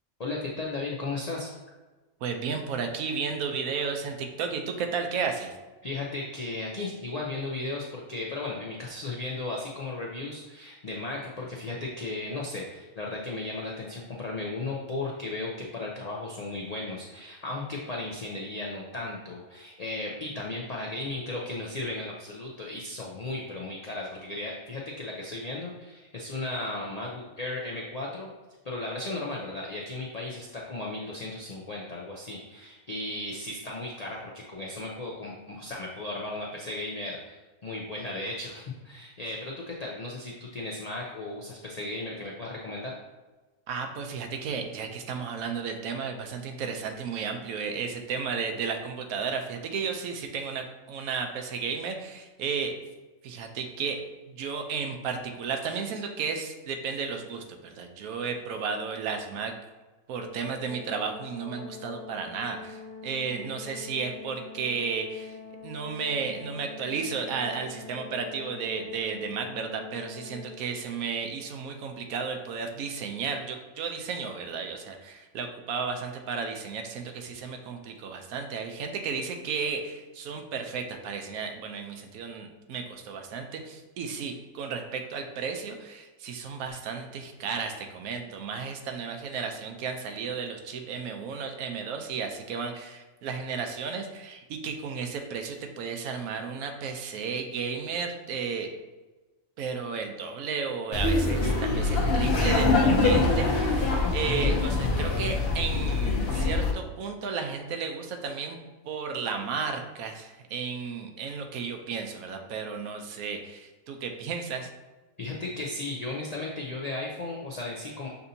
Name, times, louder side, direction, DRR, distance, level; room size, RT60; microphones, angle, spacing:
voice 1, 0.2-1.5 5.8-28.3 28.6-42.9 115.2-118.1, left 2 dB, 85° left, -3 dB, 0.3 m, -35 dB
voice 2, 2.2-5.6 43.7-52.8 53.2-54.0 54.3-59.5 60.1-65.4 65.6-98.7 99.6-108.6 108.9-114.7, right 5 dB, 85° right, 4 dB, 1.1 m, -33 dB
Organ, 60.2-71.0, left 6 dB, 60° right, 0.9 m, -44 dB
Laughter, 100.9-106.7, left 3 dB, 55° left, 0.8 m, -24 dB
6.8 x 2.7 x 2.7 m, 1.2 s
omnidirectional pair, 1.5 m